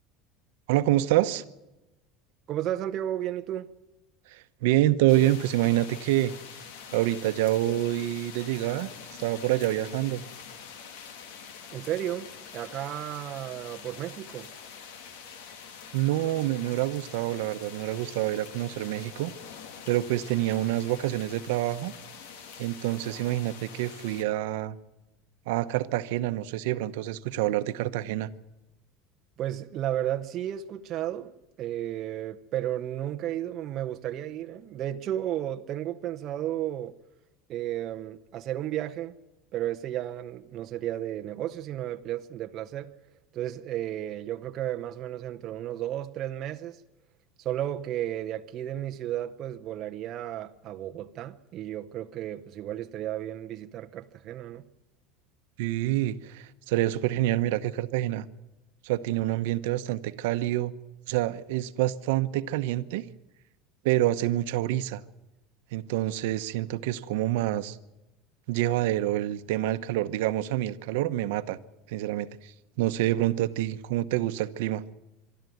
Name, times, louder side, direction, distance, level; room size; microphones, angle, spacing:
voice 1, 0.7-1.4 4.3-6.3 6.9-8.9 9.2-10.2 15.9-19.3 19.9-21.9 22.6-24.8 25.5-28.3 55.6-58.3 58.8-60.7 61.1-63.0 63.8-65.0 65.7-67.8 68.5-71.6 71.9-72.5 72.8-74.8, right 14 dB, 75° right, 0.8 m, -27 dB
voice 2, 2.5-3.7 11.7-12.3 12.5-14.5 29.4-31.3 31.6-36.9 37.5-39.1 39.5-42.9 43.3-46.8 47.4-54.6, right 12 dB, 30° right, 0.7 m, -33 dB
sound 1, 5.1-24.2, left 7 dB, 65° left, 2.1 m, -45 dB
24.0 x 12.5 x 9.3 m
cardioid pair, 175°, 0 cm